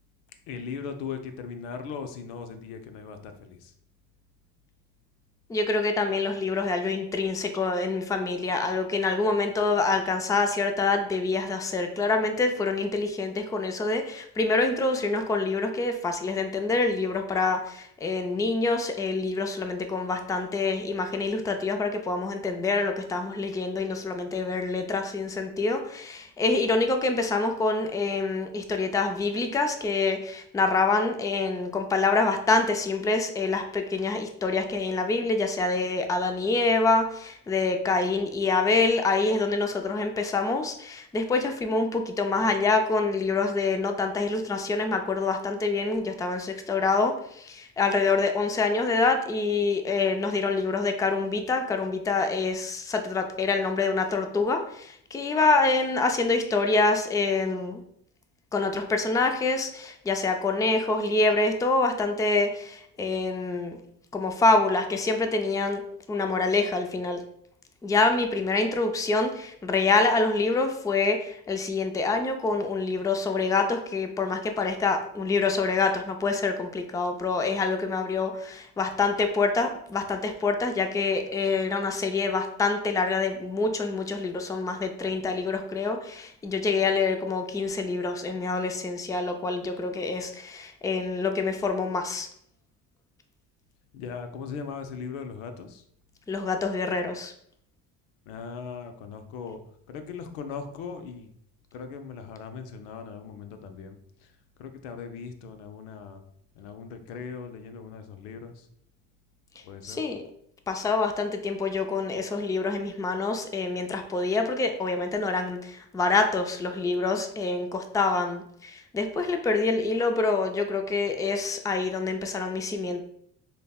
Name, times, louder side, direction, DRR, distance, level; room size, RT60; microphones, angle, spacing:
voice 1, 0.5-3.6 93.9-95.8 98.3-99.6 99.9-101.3 101.7-104.0 104.6-106.2 106.6-108.5 109.7-110.0, left 6 dB, 90° left, 8 dB, 0.5 m, -38 dB
voice 2, 5.5-57.8 58.5-63.8 64.1-65.8 66.1-67.2 67.8-92.3 96.3-97.3 109.8-110.2 110.7-123.0, left 3 dB, 10° left, 6 dB, 0.3 m, -26 dB
5.1 x 2.1 x 2.3 m, 0.69 s
supercardioid pair, 70°, 38 cm